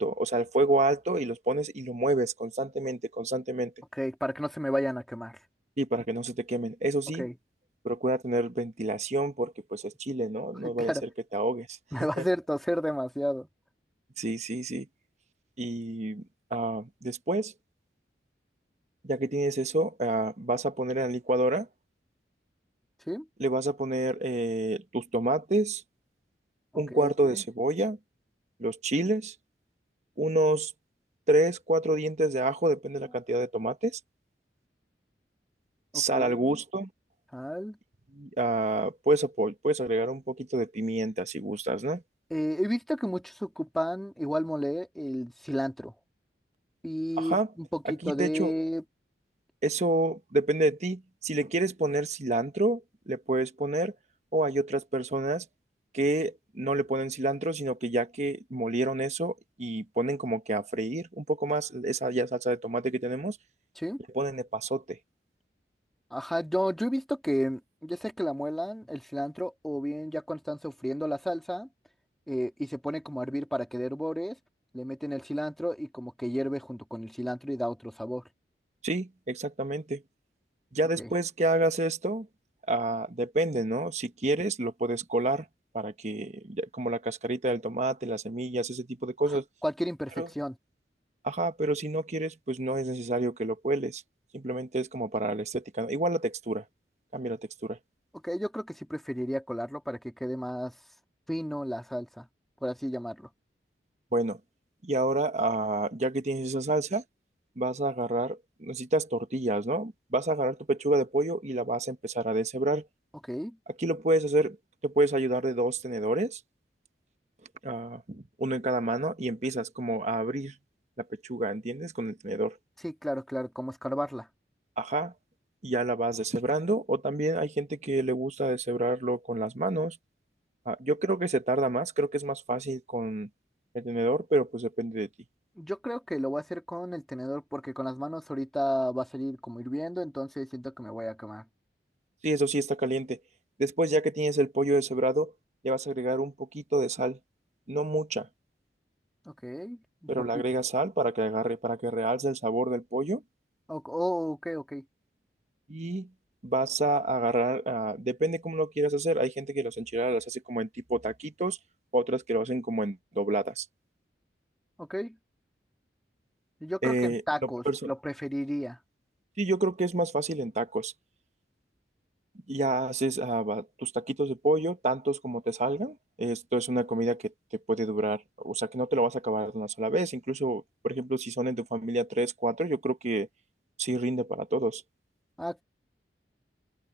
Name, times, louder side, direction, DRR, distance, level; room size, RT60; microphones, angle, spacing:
voice 1, 0.0-3.7 5.8-7.3 7.8-11.8 12.2-12.3 14.2-14.9 15.6-16.2 16.5-17.5 19.0-21.7 23.4-25.8 26.7-28.0 28.6-29.3 30.2-30.7 31.3-34.0 35.9-36.9 38.1-42.0 47.2-47.5 48.0-48.5 49.6-53.9 54.3-55.4 55.9-63.4 64.1-65.0 78.8-80.0 80.7-82.3 82.7-85.4 85.7-89.4 90.2-90.3 91.2-94.0 94.3-96.6 97.1-97.8 104.1-104.4 104.8-107.0 107.6-112.8 113.8-114.6 114.8-116.4 117.6-120.5 121.0-122.6 124.8-125.1 125.6-130.0 130.6-133.3 133.7-135.1 142.2-143.2 143.6-145.3 145.6-147.2 147.7-148.3 150.1-153.2 155.7-156.1 156.4-161.6 161.9-163.6 166.8-167.2 167.6-167.9 169.4-170.9 172.5-177.3 177.7-183.3 183.8-184.8, right 2 dB, 40° right, 1.1 m, -28 dB
voice 2, 3.9-5.4 7.2-7.3 10.6-11.0 11.9-13.5 23.1-23.2 26.9-27.4 35.9-36.6 37.3-37.8 42.3-45.9 46.8-48.8 63.8-64.0 66.1-71.7 72.3-74.4 74.7-78.2 81.0-81.1 89.6-90.5 98.1-100.7 101.3-102.3 102.6-103.3 113.3-113.6 122.8-124.3 135.6-141.4 149.3-150.4 153.7-154.8 164.8-165.2 166.6-168.8 185.4-185.6, equal, ahead, 2.2 m, -32 dB
open air
head